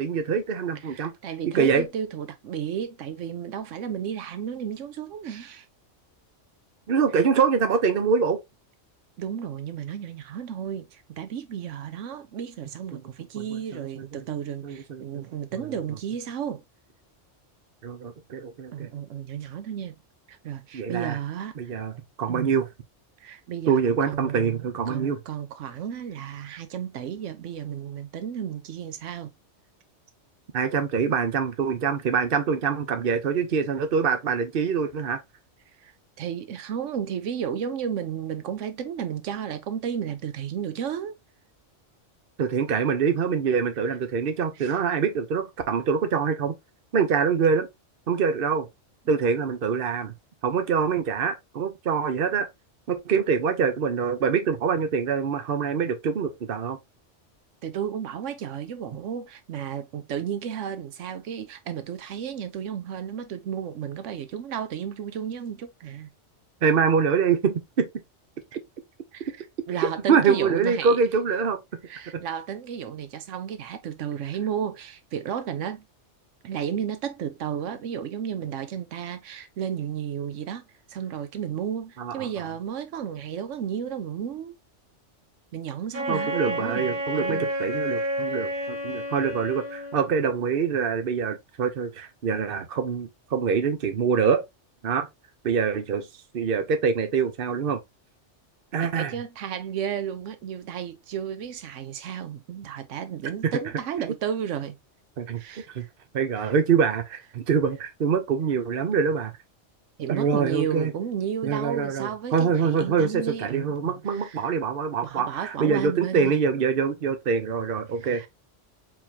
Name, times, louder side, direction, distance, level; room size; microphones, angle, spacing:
voice 1, 0.0-1.1 1.4-1.9 6.9-8.4 12.9-13.0 13.4-14.2 14.6-15.2 17.8-18.9 20.7-21.2 21.6-21.9 22.2-22.7 23.7-25.2 30.5-35.2 42.4-46.5 46.9-47.7 48.1-48.7 49.1-50.1 50.4-52.5 52.9-56.8 66.6-68.0 68.5-68.6 69.8-71.6 82.0-82.5 86.1-94.4 94.8-95.1 95.4-96.1 96.3-97.8 98.7-99.1 103.4-103.6 105.2-105.4 105.7-105.8 106.1-109.3 110.1-110.9 111.4-118.3, right 6 dB, 50° right, 1.0 m, -25 dB
voice 2, 0.9-5.6 9.2-16.6 18.7-20.0 20.3-21.8 22.3-22.5 23.2-29.3 35.8-35.9 36.2-41.1 44.6-44.7 57.6-66.1 69.1-71.0 71.9-75.8 76.4-80.6 80.9-84.6 85.5-87.5 98.8-104.7 105.3-105.9 110.0-114.5 115.0-116.4 118.0-118.3, right 8 dB, 90° right, 1.0 m, -33 dB
Wind instrument woodwind instrument, 85.9-90.3, equal, 35° right, 2.4 m, -30 dB
4.6 x 3.7 x 2.7 m
omnidirectional pair, 1.2 m